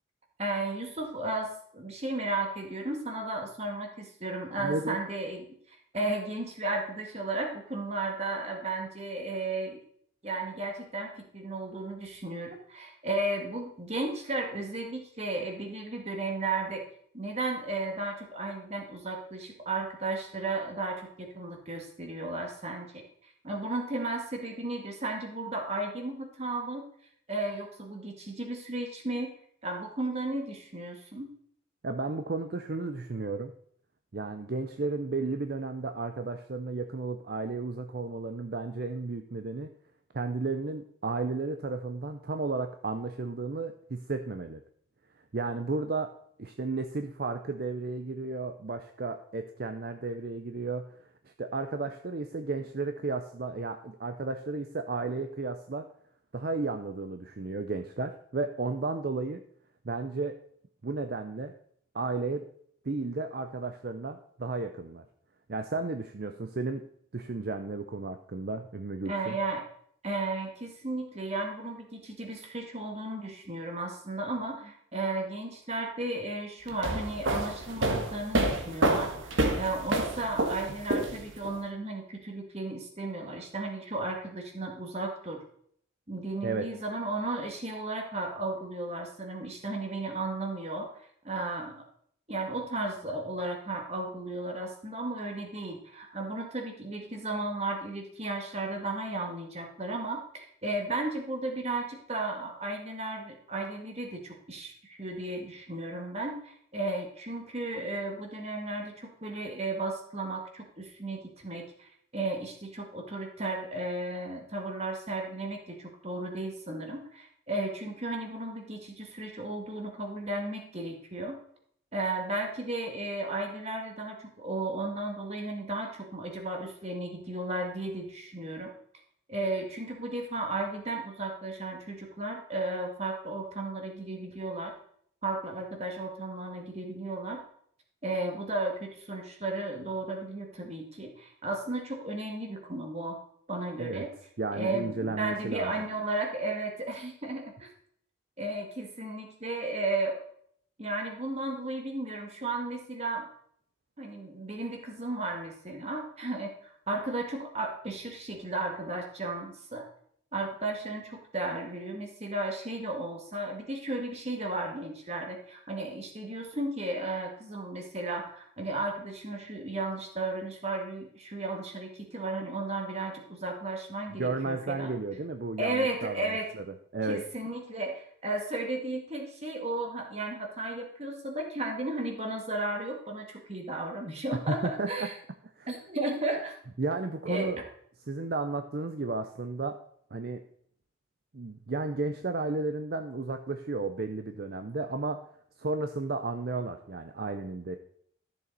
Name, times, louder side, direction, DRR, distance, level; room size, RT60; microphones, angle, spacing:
voice 1, 0.4-5.5 5.9-9.8 10.2-16.8 17.1-21.1 21.3-22.9 23.4-26.9 27.3-29.3 29.6-31.3 69.1-69.6 70.0-85.4 86.1-91.8 92.3-121.4 121.9-128.7 129.3-134.7 135.2-137.4 138.0-143.2 143.5-144.1 144.5-147.7 148.4-150.2 150.8-153.3 154.0-159.9 160.3-174.9 175.6-176.5 177.1-185.1 185.7-186.5 187.3-187.5, right 2 dB, 35° right, 2 dB, 1.9 m, -34 dB
voice 2, 4.6-5.0 31.8-33.5 34.1-39.7 40.1-44.6 45.3-46.1 46.4-50.9 51.4-55.9 56.3-59.4 59.8-60.3 60.8-61.5 61.9-62.4 62.9-65.0 65.5-66.8 67.1-69.4 86.4-86.7 143.8-144.1 144.4-145.7 174.2-176.6 176.9-177.2 184.3-185.1 185.6-185.7 186.8-187.6 188.1-189.8 190.1-190.4 191.3-195.2 195.6-197.8, right 3 dB, 55° right, 7 dB, 0.6 m, -33 dB
sound 1, 76.7-81.5, right 1 dB, 80° right, 1.4 m, -28 dB
13.5 x 6.9 x 4.1 m, 0.65 s
head